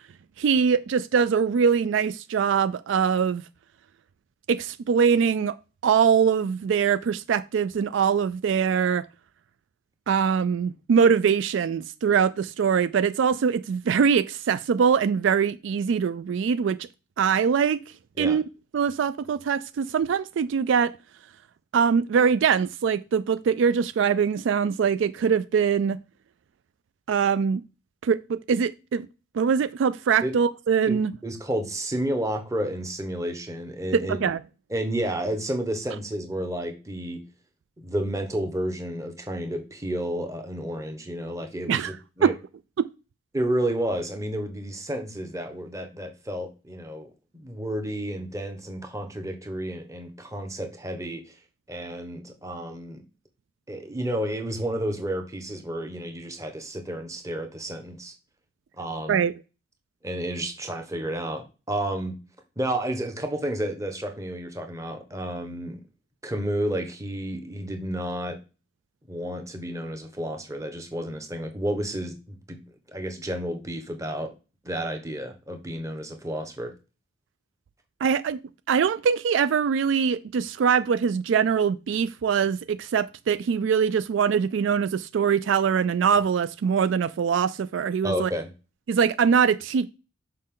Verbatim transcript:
He just does a really nice job of explaining all of their perspectives and all of their um, motivations throughout the story. But it's also, it's very accessible and very easy to read, which I like yeah. in philosophical texts, because sometimes they do get um, very dense. Like the book that you're describing sounds like it could have been, um, is it, it what was it called? Fractals it, and it was called Simulacra and Simulation. And, and, okay. And yeah, and some of the sentences were like the the mental version of trying to peel uh, an orange. You know, like it was. it, it really was. I mean, there would be these sentences that were that that felt, you know, wordy and dense and contradictory and, and concept heavy, and um, it, you know, it was one of those rare pieces where you know you just had to sit there and stare at the sentence. Um, right. And you're just trying to figure it out. Um, now, a couple things that, that struck me when you were talking about um, Camus, like he he did not want to be known as a philosopher. That just wasn't his thing. Like, what was his, I guess, general beef about that idea of being known as a philosopher? I I don't think he ever really described what his general beef was, except that he really just wanted to be known as a storyteller and a novelist more than a philosopher. He was oh, okay. like, he's like, I'm not a te-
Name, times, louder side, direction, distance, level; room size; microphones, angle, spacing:
voice 1, 0.4-3.4 4.5-5.6 5.8-9.0 10.1-16.9 17.2-17.8 18.2-18.4 18.7-21.0 21.7-26.0 27.1-27.6 28.0-29.1 29.3-31.1 33.9-34.4 41.7-42.0 42.2-42.3 42.8-42.9 59.1-59.3 78.0-78.4 78.7-88.3 88.9-89.9, right 6 dB, 70° right, 0.3 m, -23 dB
voice 2, 30.9-34.3 34.7-37.2 37.8-42.3 43.3-47.1 47.4-51.3 51.7-53.0 53.7-58.1 58.8-59.2 60.0-62.2 62.6-65.8 66.2-68.4 69.1-72.6 72.9-74.3 74.6-76.7 88.0-88.5, right 1 dB, 15° right, 1.1 m, -31 dB
6.5 x 5.0 x 3.7 m
head